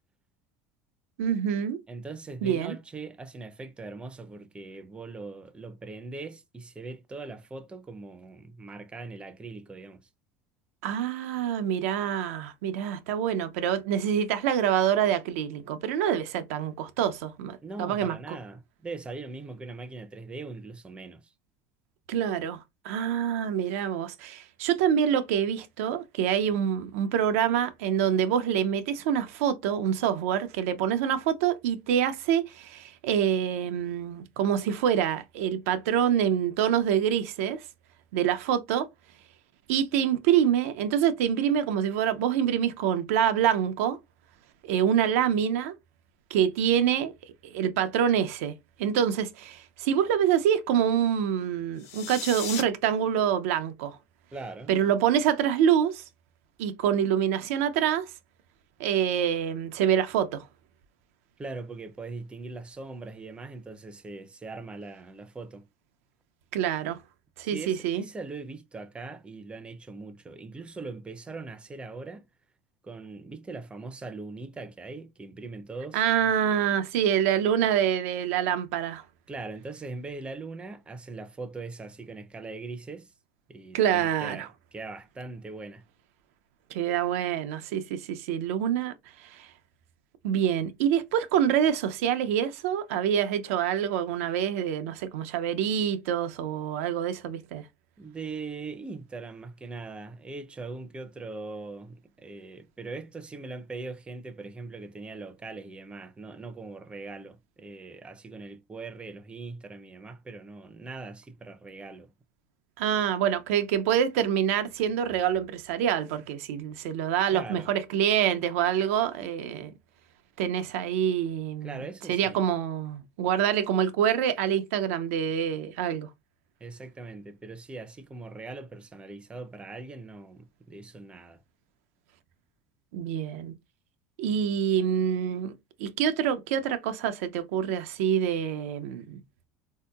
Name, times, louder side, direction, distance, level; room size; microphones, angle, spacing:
voice 1, 1.2-1.8 2.4-2.7 10.8-18.4 22.1-22.6 22.8-37.6 38.1-38.9 39.7-44.0 44.6-45.7 46.3-47.1 47.4-48.5 48.8-54.0 54.7-56.0 56.6-58.1 58.8-60.5 66.5-67.0 67.4-68.0 75.9-79.0 83.7-84.5 86.7-88.9 89.2-89.5 90.2-97.6 112.8-119.7 120.4-121.7 122.1-126.1 132.9-133.5 134.2-135.5 135.8-139.2, right 9 dB, 85° right, 0.5 m, -26 dB
voice 2, 1.9-10.1 17.6-21.3 54.3-54.7 61.4-65.6 67.4-72.2 72.8-76.3 79.3-83.1 83.5-85.8 98.0-112.1 117.3-117.7 121.6-122.5 126.6-131.4, right 3 dB, 15° right, 0.5 m, -41 dB
sound 1, 51.8-52.6, left 9 dB, 85° left, 0.6 m, -35 dB
3.5 x 2.7 x 2.3 m
supercardioid pair, 110°, 7 cm